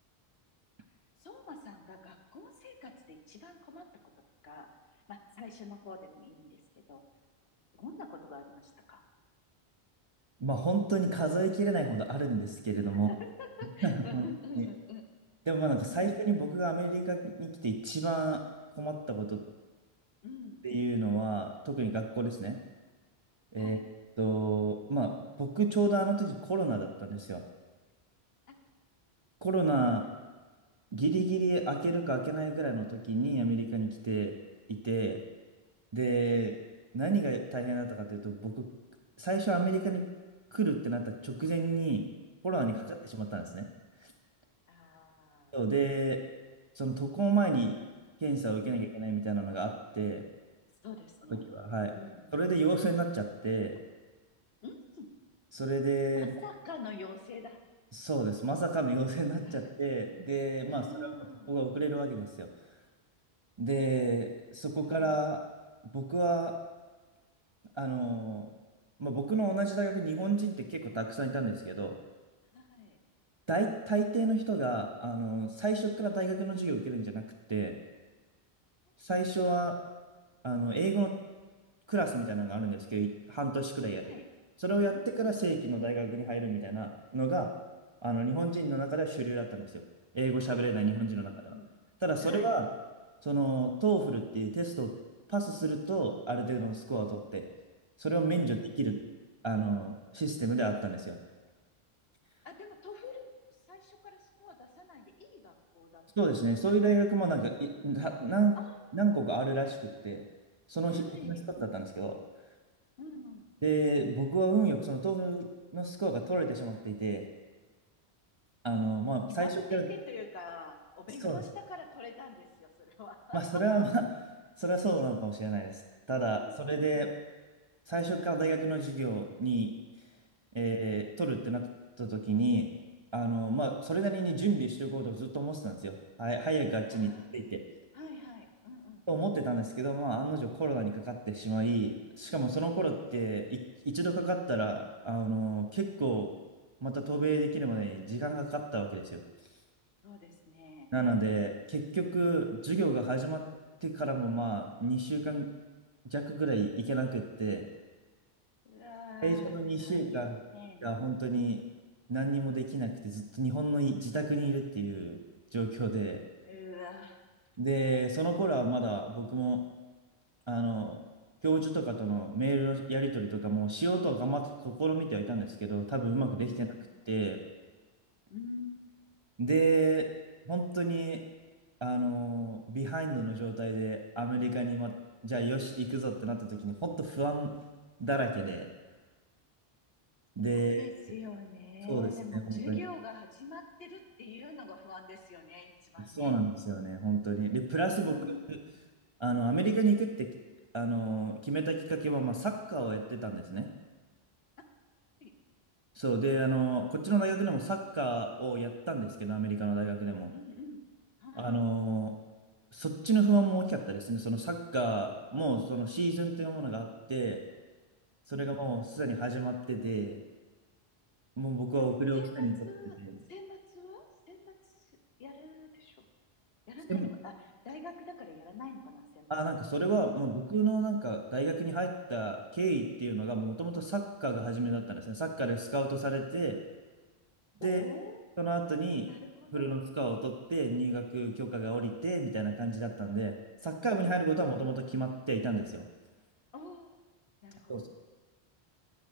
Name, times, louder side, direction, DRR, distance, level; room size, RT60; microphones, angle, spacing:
voice 1, 1.2-3.9 4.4-4.7 5.1-6.6 6.9-7.0 7.7-9.0 12.9-15.0 15.9-16.1 20.2-20.6 23.6-23.8 28.5-28.6 42.7-42.9 44.7-45.5 48.7-48.8 50.8-51.4 51.9-52.3 54.6-55.1 56.1-57.6 59.3-59.7 60.6-61.5 64.8-65.0 72.5-73.0 84.0-84.3 84.9-85.0 91.1-91.7 92.2-92.5 98.4-98.5 102.4-103.4 103.7-106.0 108.5-108.8 110.9-111.5 113.0-113.5 119.3-123.6 126.2-126.8 130.6-130.7 136.9-137.4 137.9-139.0 150.0-150.9 158.6-160.9 166.5-167.2 170.8-171.2 176.5-176.9 178.3-178.8 190.5-196.4 197.9-198.5 198.7-198.8 205.2-205.3 210.3-210.8 211.2-211.5 218.3-218.5 222.1-223.0 223.3-224.9 225.2-226.0 226.7-229.9 237.6-238.2 239.1-239.8 246.5-247.0 247.4-247.9, left 4 dB, 70° left, 5 dB, 1.1 m, -46 dB
voice 2, 10.4-13.1 13.8-14.3 14.6-14.7 15.5-18.5 18.8-19.4 20.6-22.6 23.5-23.8 24.2-27.4 29.4-30.0 30.9-34.4 34.7-35.2 35.9-36.6 36.9-38.7 39.2-40.1 40.5-42.1 42.4-43.7 44.0-44.1 45.5-46.2 46.8-47.8 48.2-50.2 51.5-51.9 52.3-53.8 55.5-56.3 57.9-61.1 61.5-62.5 63.6-65.5 65.9-66.6 67.8-68.5 69.0-72.0 73.5-77.2 77.5-77.8 79.0-79.8 80.4-81.1 81.9-84.0 84.6-87.6 88.0-89.8 90.1-91.3 92.0-92.7 93.2-94.9 95.3-97.5 98.0-99.0 99.4-101.2 106.2-108.6 108.9-110.2 110.7-112.2 113.6-115.5 115.7-117.2 118.6-119.9 121.2-121.4 123.3-124.1 124.6-125.8 126.1-127.1 127.9-129.8 130.5-131.7 132.0-132.7 133.1-137.6 139.1-146.3 146.8-149.2 150.9-153.5 153.8-155.5 156.1-157.7 159.2-160.4 160.8-161.6 162.1-165.2 165.5-166.2 167.6-169.6 170.5-171.0 171.4-176.7 177.1-177.4 179.4-180.1 180.5-181.2 181.8-184.9 185.2-187.5 188.0-188.7 190.4-190.9 191.9-192.8 196.1-198.1 198.5-198.6 199.2-200.3 200.7-203.7 206.0-210.3 211.4-212.2 212.7-217.4 218.3-220.2 221.4-222.6 223.0-223.1 226.9-227.1 229.3-236.6 237.6-237.8 238.4-239.1 239.5-243.4 243.6-245.9 247.7-247.9, right 3 dB, 40° right, 3 dB, 0.4 m, -31 dB
10.5 x 9.0 x 3.4 m, 1.3 s
omnidirectional pair, 1.1 m